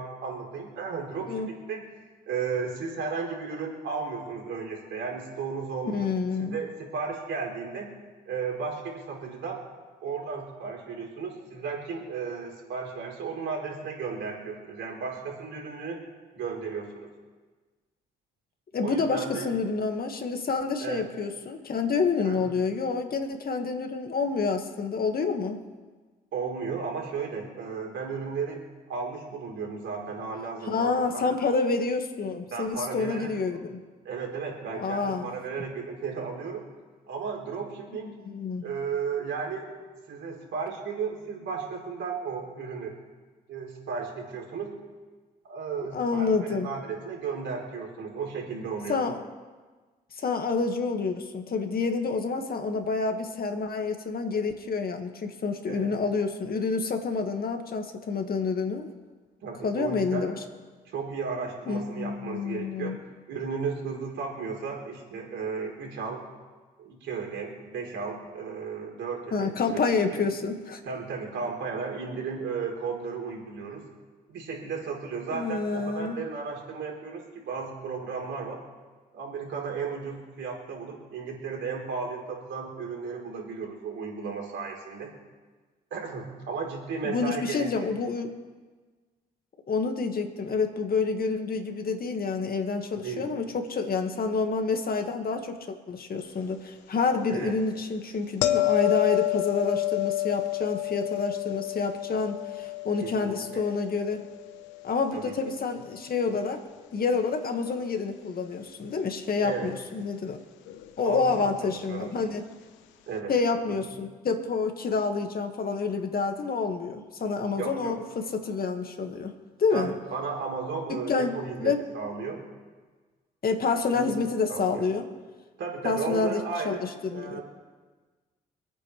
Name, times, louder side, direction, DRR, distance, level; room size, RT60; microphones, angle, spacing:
voice 1, 0.0-1.4 1.7-1.9 2.3-6.1 6.4-7.9 8.3-9.6 10.0-16.0 16.3-17.1 18.8-19.5 20.8-21.1 22.2-22.4 26.3-28.6 28.9-31.3 32.5-33.3 34.0-36.6 37.1-38.1 38.6-39.7 40.1-42.9 43.5-44.8 45.5-49.0 55.7-55.9 59.4-60.3 60.8-62.9 63.3-66.3 66.8-69.8 70.1-70.2 70.8-73.8 74.3-78.6 79.1-85.1 85.9-87.7 93.0-93.3 97.3-97.6 103.0-103.6 105.1-105.4 109.4-109.7 111.0-112.2 113.1-113.3 113.8-113.9 117.5-117.9 119.7-122.4 123.9-124.1 124.5-124.9 125.6-126.8 127.1-127.4, right 5 dB, 75° right, -1 dB, 4.4 m, -34 dB
voice 2, 5.8-6.6 18.7-25.6 30.7-33.8 34.8-35.3 38.2-38.7 45.8-46.7 48.9-49.2 50.2-58.9 59.6-60.3 61.7-63.0 69.3-70.8 75.3-76.2 87.0-88.3 89.7-104.2 104.8-106.6 106.9-110.4 111.0-112.4 113.3-119.3 119.6-119.9 120.9-121.8 123.4-125.1 125.8-127.4, left 4 dB, 55° left, 5 dB, 2.1 m, -28 dB
sound 1, 98.4-105.4 110.7-110.8, left 17 dB, 85° left, 0.9 m, -29 dB
27.0 x 9.2 x 3.5 m, 1.4 s
hypercardioid pair, 50°, 19 cm